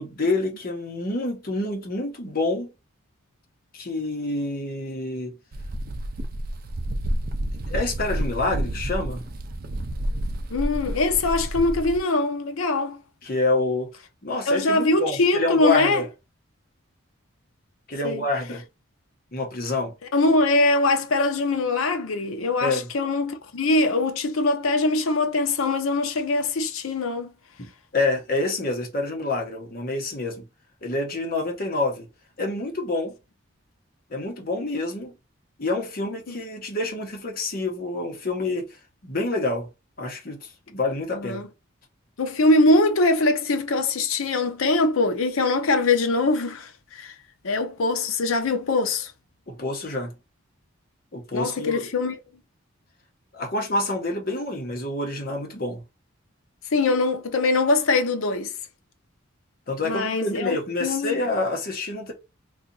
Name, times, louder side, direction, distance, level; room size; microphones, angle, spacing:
voice 1, 0.0-2.7 3.7-5.4 7.7-9.3 13.2-13.9 14.2-16.1 17.9-18.6 19.3-19.9 22.6-22.9 27.6-30.4 30.8-32.1 32.4-33.1 34.1-35.1 35.6-39.7 40.0-41.4 49.5-50.1 51.1-51.8 53.3-55.8 59.7-62.1, left 2 dB, 45° left, 1.0 m, -27 dB
sound 1, 5.5-12.0, right 1 dB, 45° right, 0.5 m, -29 dB
voice 2, 10.5-13.0 14.5-16.0 18.0-18.2 20.1-27.3 41.2-41.4 42.2-47.1 47.4-49.1 51.3-52.2 56.7-58.5 59.8-61.2, left 2 dB, 75° left, 0.6 m, -22 dB
2.8 x 2.4 x 3.9 m
head